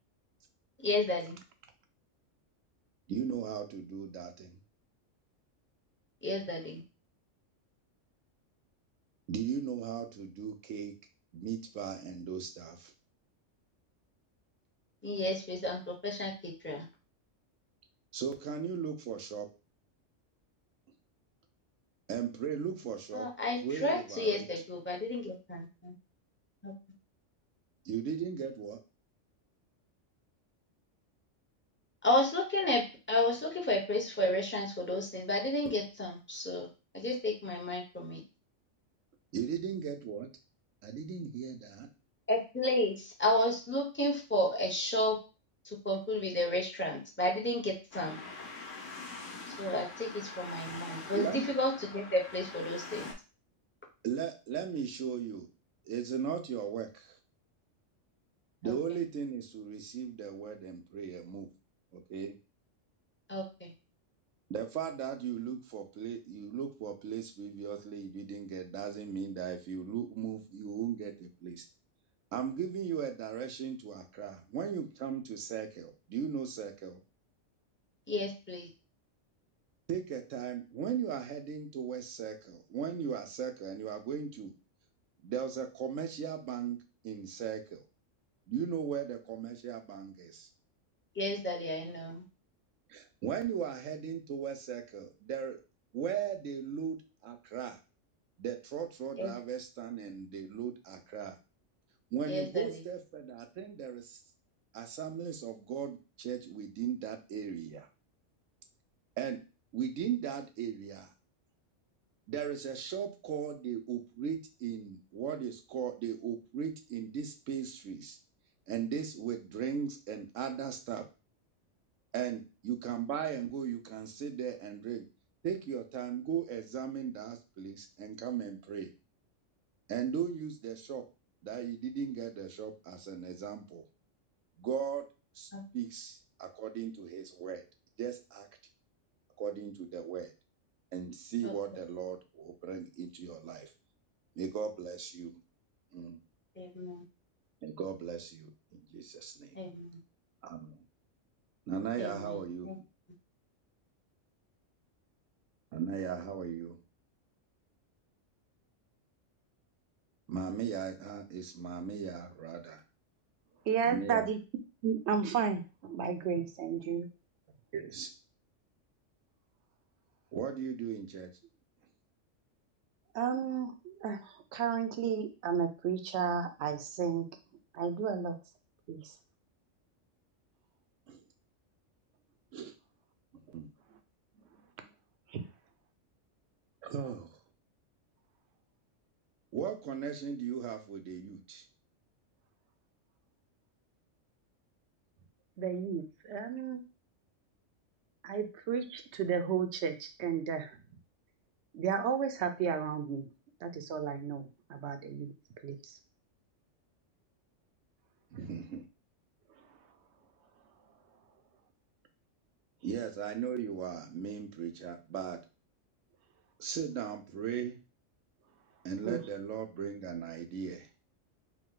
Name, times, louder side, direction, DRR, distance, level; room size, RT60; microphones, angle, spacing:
voice 1, 0.8-1.4 6.2-6.8 15.0-16.8 23.1-25.9 26.6-26.7 32.0-36.7 36.9-38.2 42.3-45.2 45.6-48.2 49.5-53.1 58.6-58.7 63.3-63.7 78.1-78.7 91.1-92.2 99.2-99.3 102.3-102.7 135.5-135.6 141.4-141.5 146.6-147.0 149.5-150.0 152.0-152.4 152.6-152.8, left 1 dB, 10° left, -1 dB, 0.8 m, -32 dB
voice 2, 3.1-4.6 9.3-10.9 11.3-12.9 18.1-19.5 22.1-23.3 23.6-24.5 27.8-28.8 39.3-40.3 40.8-41.9 51.1-51.5 54.0-55.5 55.9-57.2 58.6-61.5 61.9-62.4 64.5-71.7 72.3-77.0 79.9-84.5 85.2-86.8 87.0-87.8 88.5-90.5 92.9-95.6 95.9-97.0 97.2-97.8 98.4-101.4 102.1-104.2 104.7-107.9 109.2-109.4 109.7-111.1 112.3-118.2 118.7-121.1 122.1-125.1 125.4-128.9 129.9-131.0 131.4-133.8 134.6-135.1 135.3-137.7 138.0-138.5 139.4-140.3 140.9-143.7 144.4-145.4 145.9-146.2 147.6-149.6 150.4-150.8 151.7-152.8 155.7-156.8 160.3-162.8 163.8-164.3 167.7-168.1 170.3-171.3 181.1-181.2 182.5-182.7 183.5-183.7 186.8-187.4 189.5-191.6 208.3-208.9 212.8-215.4 216.6-217.8 218.8-220.9, right 8 dB, 90° right, 7 dB, 1.1 m, -37 dB
Cars Driving By, 47.9-53.1, left 3 dB, 80° left, 1.3 m, -44 dB
voice 3, 163.7-164.4 164.8-167.1 173.1-177.3 177.7-178.4 178.9-179.1 185.3-185.4 195.6-196.8 198.2-200.8 201.7-203.3 203.6-205.3 205.6-206.0 208.3-208.5 219.0-219.2, right 7 dB, 65° right, 8 dB, 0.9 m, -33 dB
4.8 x 2.2 x 3.7 m, 0.31 s
omnidirectional pair, 1.3 m